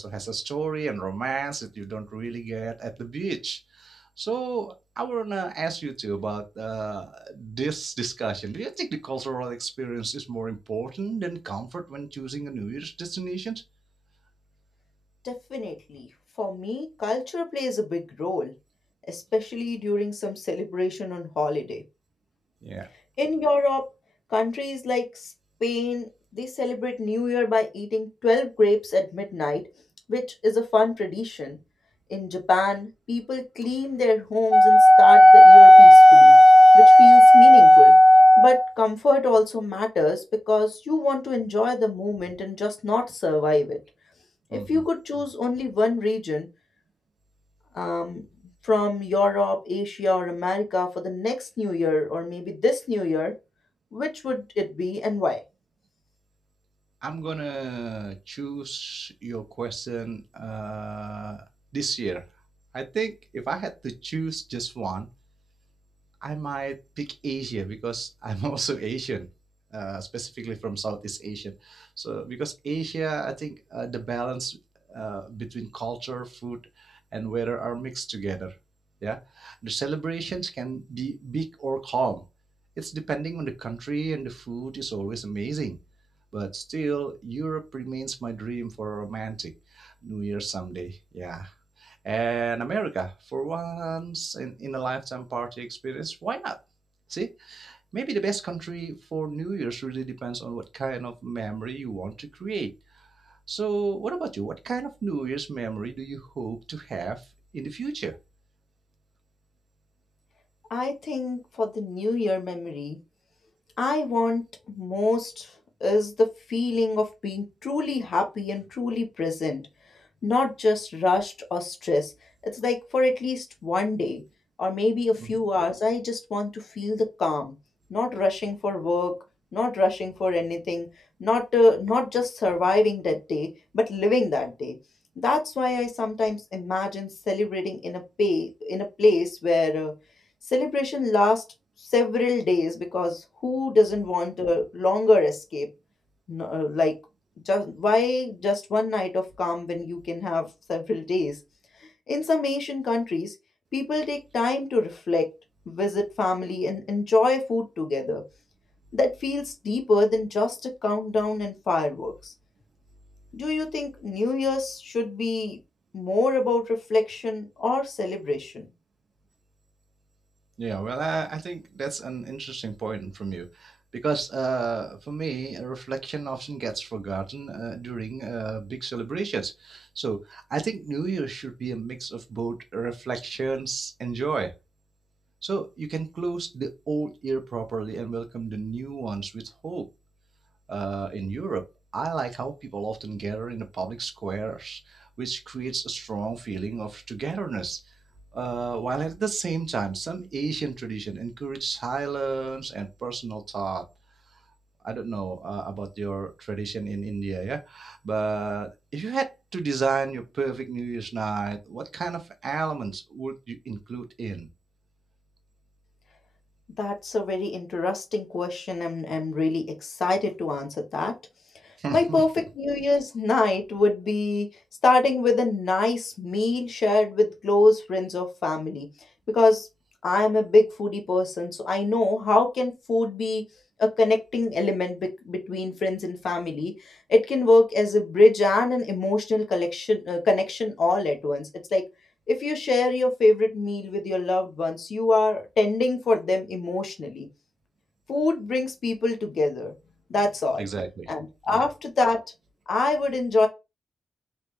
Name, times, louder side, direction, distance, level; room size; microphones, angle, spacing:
voice 1, 0.0-13.6 22.6-22.9 44.5-44.8 57.0-61.4 61.7-62.3 62.7-65.1 66.2-69.3 69.7-74.6 74.9-78.5 79.0-82.2 82.8-85.8 86.3-96.6 97.1-107.3 107.5-108.2 125.1-125.4 170.6-173.8 174.0-184.5 185.4-189.9 190.7-191.6 191.9-197.9 198.3-203.8 204.8-214.5 221.8-222.2 250.6-251.1 251.5-251.6, right 5 dB, 65° right, 0.8 m, -32 dB
voice 2, 15.2-16.1 16.4-18.5 19.1-21.8 23.2-23.8 24.3-25.3 25.6-29.6 30.1-31.6 32.1-36.4 36.7-37.9 38.4-43.8 44.5-46.5 47.7-48.2 48.6-53.3 53.9-55.4 110.7-113.0 113.8-114.4 114.7-115.5 115.8-119.6 120.2-122.1 122.4-124.2 124.6-127.5 127.9-129.1 129.5-130.9 131.2-134.8 135.2-139.9 140.5-141.4 141.8-145.7 146.3-146.9 147.5-151.4 152.1-153.3 153.7-155.3 155.7-158.2 158.9-162.3 163.3-165.6 165.9-168.6 216.8-221.1 221.9-224.5 224.8-228.9 229.3-229.7 230.0-233.4 233.8-241.8 242.3-247.3 248.1-249.7 250.1-250.7 251.1-252.2 252.7-253.5, left 2 dB, 75° left, 0.9 m, -25 dB
Wind instrument woodwind instrument, 34.5-38.7, left 1 dB, 15° left, 0.5 m, -10 dB
3.3 x 3.2 x 3.0 m
cardioid pair, 70°, 0 cm